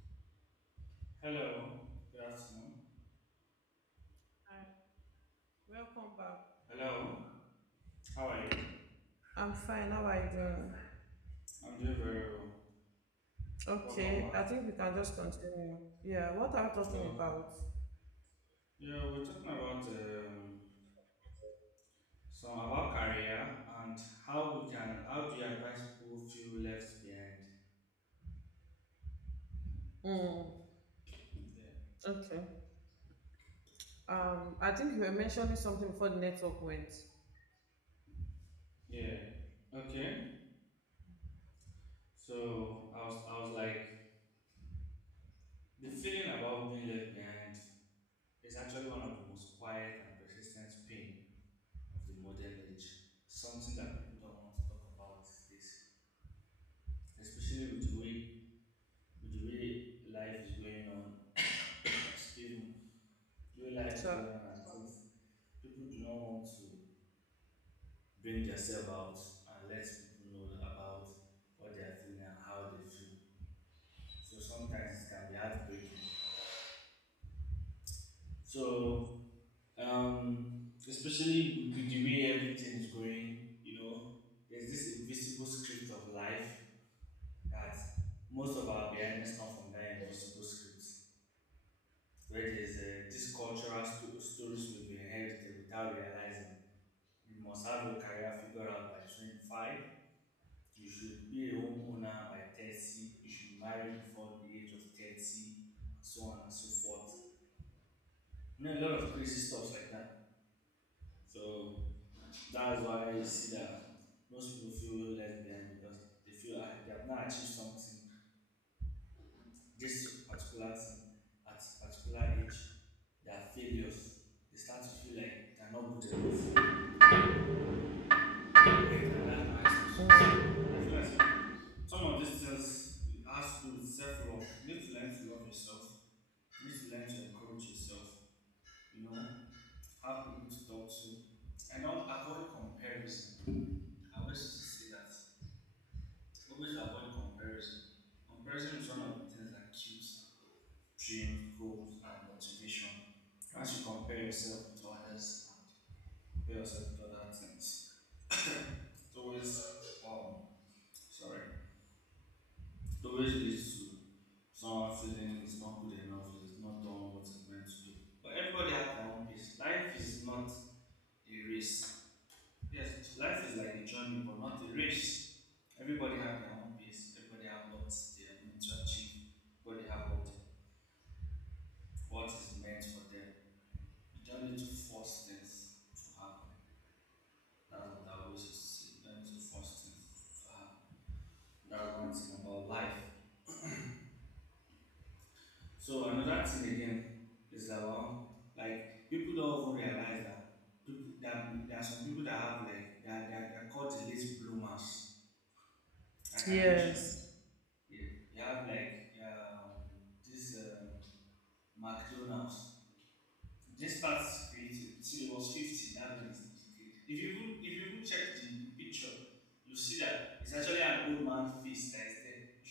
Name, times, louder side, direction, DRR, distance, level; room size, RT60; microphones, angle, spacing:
voice 1, 1.2-1.8 2.1-2.7 6.7-7.3 8.1-8.6 10.4-10.8 11.6-12.5 13.8-14.3 16.9-17.3 18.8-20.6 22.3-27.3 31.1-31.7 38.9-39.3 39.7-40.3 42.2-43.9 45.8-47.7 48.4-51.1 52.1-52.9 53.3-55.7 57.2-58.2 59.2-59.8 60.0-62.7 63.5-64.9 65.6-66.8 68.2-69.9 70.2-71.0 71.6-73.1 73.9-76.8 77.9-78.0 78.4-79.1 79.8-80.5 80.8-84.1 84.5-86.6 87.5-87.8 88.3-90.9 92.3-96.5 97.2-99.8 100.7-105.5 106.0-107.3 108.6-110.1 111.3-111.7 112.1-114.0 114.3-116.0 116.2-118.2 119.2-121.0 121.4-122.6 123.2-124.1 124.5-128.1 128.4-130.3 130.7-135.9 136.5-138.1 138.6-139.6 140.0-141.2 141.7-143.7 144.1-145.2 146.3-147.8 148.3-150.6 151.0-152.9 153.5-155.6 156.3-157.8 158.3-158.8 159.1-160.4 160.7-160.8 161.1-161.5 162.9-163.9 164.5-170.6 171.2-171.9 172.3-172.4 172.7-175.2 175.7-179.1 179.6-180.4 182.1-183.3 184.1-185.7 186.0-186.5 187.7-190.9 191.3-193.1 193.4-194.0 195.3-197.1 197.5-198.2 198.5-200.4 200.8-205.0 206.2-207.0 207.9-210.0 210.2-211.1 211.7-212.7 213.7-219.2 219.6-222.7, left 1 dB, 35° left, -6 dB, 4.1 m, -44 dB
voice 2, 5.7-6.4 9.2-10.8 13.7-17.4 21.4-21.6 29.6-29.7 30.0-30.5 32.0-32.5 34.1-37.0 57.4-57.5 64.0-64.2 87.4-87.5 122.2-122.4 130.0-130.4 144.2-144.3 145.9-146.0 162.8-162.9 206.5-207.1, right 3 dB, 85° right, 4 dB, 0.8 m, -37 dB
sound 1, 126.1-131.5, right 7 dB, 35° right, 1.4 m, -27 dB
13.5 x 10.0 x 3.9 m, 0.81 s
head